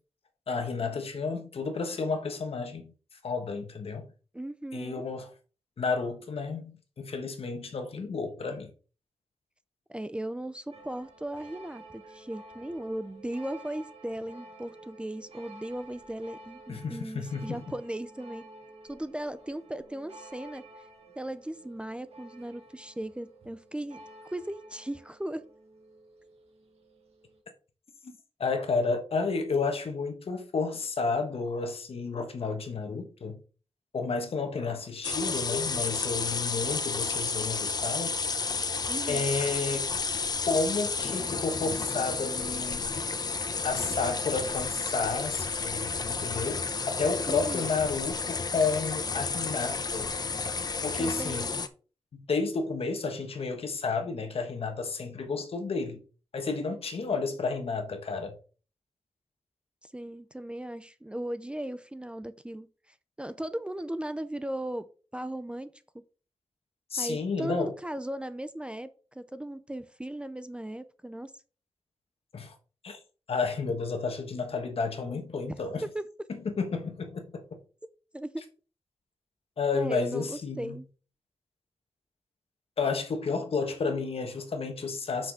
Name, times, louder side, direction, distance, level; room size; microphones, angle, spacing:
voice 1, 0.5-2.9 3.2-4.1 4.7-5.3 5.8-8.7 16.7-17.6 28.4-33.4 33.9-38.2 39.1-39.9 40.4-42.9 43.6-50.1 50.8-51.5 52.1-56.0 56.3-58.4 66.9-67.7 72.3-72.5 72.8-73.0 73.3-75.9 76.3-77.6 79.6-80.8 82.8-85.3, left 4 dB, 70° left, 1.4 m, -31 dB
voice 2, 4.3-5.0 9.9-18.4 18.8-20.6 21.2-24.0 24.3-25.4 38.9-39.3 47.2-47.6 51.0-51.5 59.8-62.7 63.2-64.8 65.1-65.7 67.0-71.3 75.9-76.0 78.1-78.4 79.7-80.9, right 1 dB, 10° right, 0.5 m, -37 dB
sound 1, 10.7-27.4, right 2 dB, 85° right, 2.0 m, -51 dB
sound 2, 35.0-51.7, left 4 dB, 40° left, 0.6 m, -31 dB
7.6 x 6.0 x 3.6 m
wide cardioid pair, 150°, 10 cm